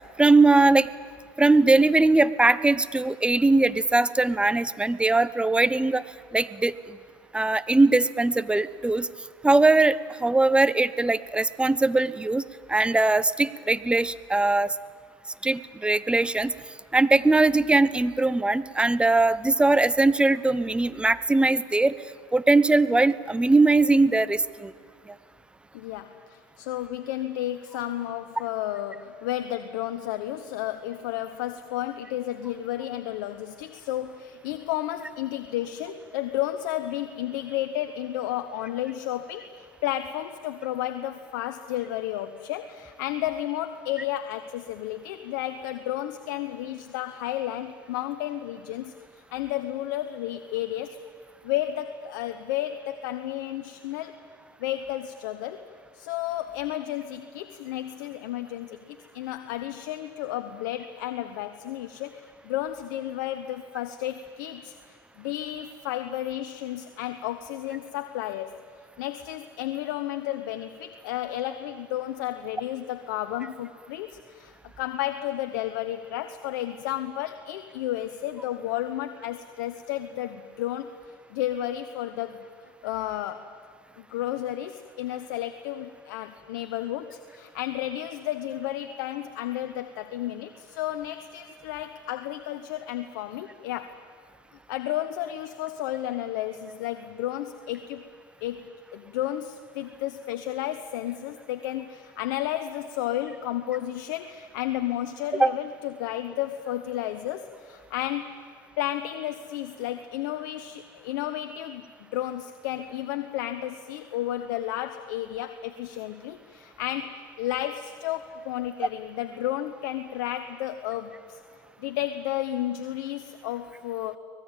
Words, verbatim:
From uh, like from delivering a package to aiding a disaster management, they are providing uh, like di- uh, indispensable tools. However, however, it like responsible use and uh, strict regulation, uh, strict regulations, and technology can improvement, and uh, these are essential to mini- maximize their potential while uh, minimizing the risking. Yeah. Yeah. So we can take some of uh, where the drones are used. Uh, if for a first point, it is a delivery and a logistics. So e-commerce integration, uh, drones have been integrated into our online shopping platforms to provide the fast delivery option and the remote area accessibility. Like uh, drones can reach the highland, mountain regions, and the rural re- areas where the uh, where the conventional vehicle struggle. So emergency kits, next is emergency kits. In a- addition to a blood and a vaccination, drones deliver the first aid kits, defibrillations and oxygen suppliers. Next is environmental benefit. Uh, electric drones are reduce the carbon footprints uh, compared to the delivery trucks. For example, in U S A, the Walmart has tested the drone delivery for the uh, groceries in a selective uh, neighborhoods and reduce the delivery times under the thirty minutes. So next is like agriculture and farming. Yeah, uh, drones are used for soil analysis. Like drones equip eq- drones with the specialized sensors, they can analyze the soil composition and the moisture level to guide the fertilizers and planting the seeds. Like innovation innovative drones can even plant a seed over the large area efficiently. And livestock monitoring, the drone can track the herbs, detect the injuries of uh,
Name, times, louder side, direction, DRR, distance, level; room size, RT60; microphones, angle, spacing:
voice 1, 0.2-0.9 1.4-6.0 6.3-6.7 7.3-9.1 9.4-12.4 12.7-14.7 15.4-16.5 16.9-21.9 22.3-24.7 105.4-105.5, right 2 dB, 10° right, 16 dB, 0.9 m, -21 dB
voice 2, 25.7-51.0 51.4-54.1 54.6-55.6 55.9-68.6 69.0-83.5 84.0-94.0 94.7-98.0 98.4-108.4 108.8-121.4 121.8-124.2, left 13 dB, 75° left, 9 dB, 1.1 m, -32 dB
24.5 x 19.5 x 9.1 m, 2.1 s
hypercardioid pair, 90°, 11 cm